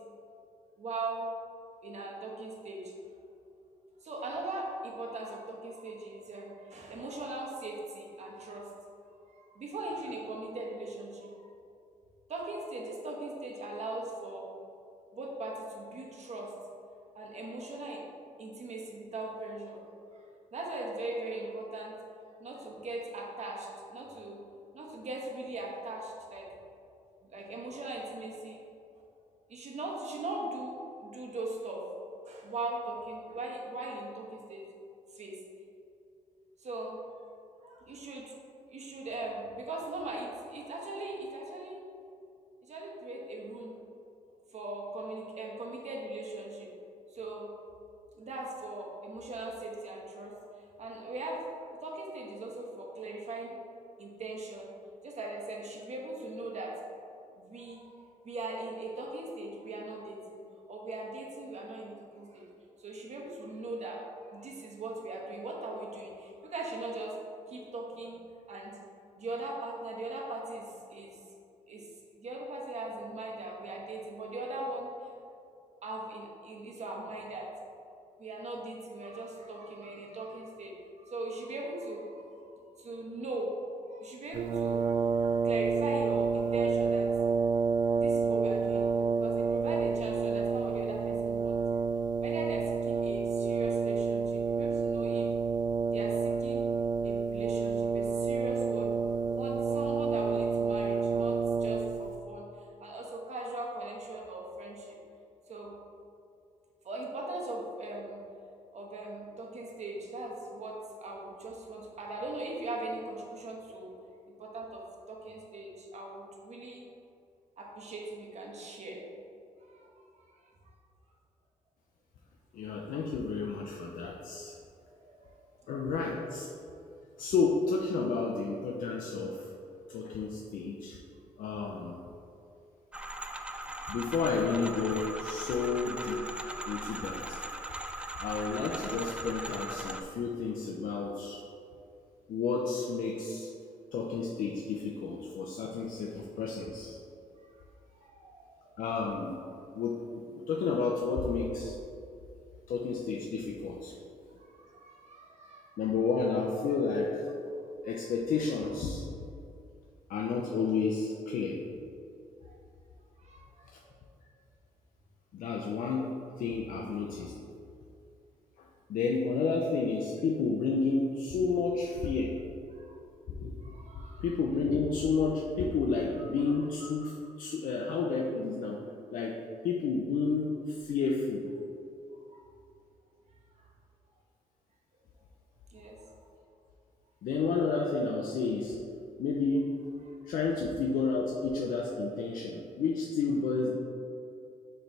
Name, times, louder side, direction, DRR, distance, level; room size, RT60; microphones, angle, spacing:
voice 1, 0.8-1.3 1.8-2.9 4.0-8.7 9.3-11.4 12.3-14.5 15.1-16.5 17.1-18.0 18.4-19.8 20.5-22.0 22.4-24.4 24.7-26.5 27.2-28.6 29.5-31.8 32.2-34.6 35.2-35.4 36.6-37.0 37.6-38.3 38.7-41.8 42.7-43.7 44.5-46.7 47.1-47.5 48.2-50.4 50.8-53.6 54.0-54.7 55.0-56.8 57.3-60.4 60.7-62.5 62.8-67.2 67.5-68.2 68.5-68.8 69.2-71.2 71.7-71.9 72.2-74.9 75.8-77.5 78.2-83.5 83.9-84.8 85.1-85.2 85.4-87.1 87.9-88.9 89.2-91.6 92.2-95.3 95.9-96.6 97.0-98.9 99.3-102.5 102.8-105.0 105.5-105.8 106.8-108.2 108.7-113.9 114.4-114.8 115.1-116.8 117.6-119.0 119.6-119.9 120.3-120.5 125.0-125.3 126.1-126.2 133.1-133.3 147.5-147.6 147.9-148.8 154.4-155.7 156.6-156.7 157.8-157.9 162.4-162.6 163.2-163.9 172.7-173.0 173.6-174.3 176.1-176.3 182.3-182.5 185.7-186.1, right 2 dB, 55° right, -1 dB, 1.1 m, -40 dB
Brass instrument, 84.3-102.1, right 5 dB, 75° right, 0.4 m, -29 dB
voice 2, 122.5-124.5 125.7-126.5 127.2-129.5 129.9-131.0 131.4-132.0 133.9-136.2 136.7-137.4 138.2-141.4 142.3-143.5 143.9-147.0 148.8-149.4 149.7-151.8 152.7-154.0 155.8-157.3 157.8-159.1 160.1-161.6 165.3-167.3 168.6-172.4 173.3-173.6 174.2-178.8 179.1-181.5 187.2-188.8 189.2-189.8 190.3-193.7, left 4 dB, 80° left, -1 dB, 0.5 m, -31 dB
sound 1, 132.9-140.0, right 1 dB, 10° right, 0.4 m, -39 dB
6.5 x 3.3 x 4.5 m, 2.5 s
cardioid pair, 110°, 14 cm